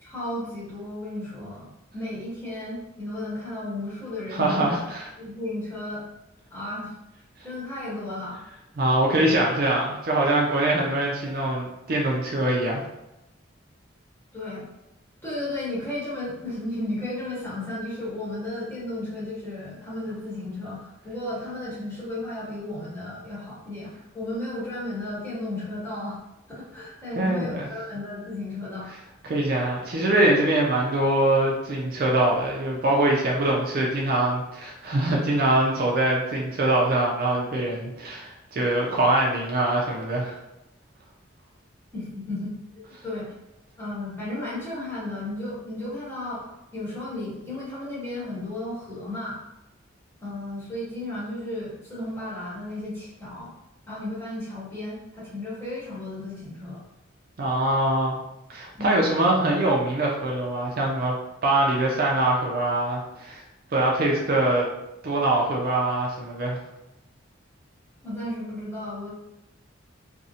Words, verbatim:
超级多，我跟你说，每一天你都能看到无数的人在那里哈哈。骑自行车啊，真的太多了。啊，我可以想象，就好像国内很多人骑那种电动车一样。对，对对对，你可以这么，你你可以这么想象，就是我们的电动车就是他们的自行车，不过他们的城市规划要比我们的要好一点，我们没有专门的电动车道，但也不会有专门的自行车道。可以想象，其实瑞典这边也蛮多自行车道的，就包括以前不懂事，经常经常走在自行车道上，然后被人就狂按铃啊什么的。对，嗯，反正蛮震撼的。你就你就看到，有时候你因为他们那边很多河嘛，嗯，所以经常就是四通八达的那些桥，然后你会发现桥边它停着非常多的自行车。啊，它有什嗯，么很有名的河流吗？像什么巴黎的塞纳河啊，布达佩斯的多瑙河啊什么的。我暂时不知道，我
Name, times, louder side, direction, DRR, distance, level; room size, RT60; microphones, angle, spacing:
voice 1, 0.0-4.8 5.2-6.1 6.5-6.9 7.4-8.4 14.3-14.7 15.2-26.2 26.5-28.9 41.9-43.3 43.8-49.4 50.2-53.5 53.9-56.8 58.8-59.0 68.0-69.1, left 1 dB, 10° left, -10 dB, 1.0 m, -34 dB
voice 2, 4.3-5.1 8.8-12.8 27.2-27.7 29.2-40.4 57.4-58.2 58.5-61.2 61.4-63.4 63.7-64.7 65.0-66.6, right 1 dB, 50° right, -2 dB, 0.4 m, -23 dB
2.5 x 2.0 x 2.6 m, 0.92 s
head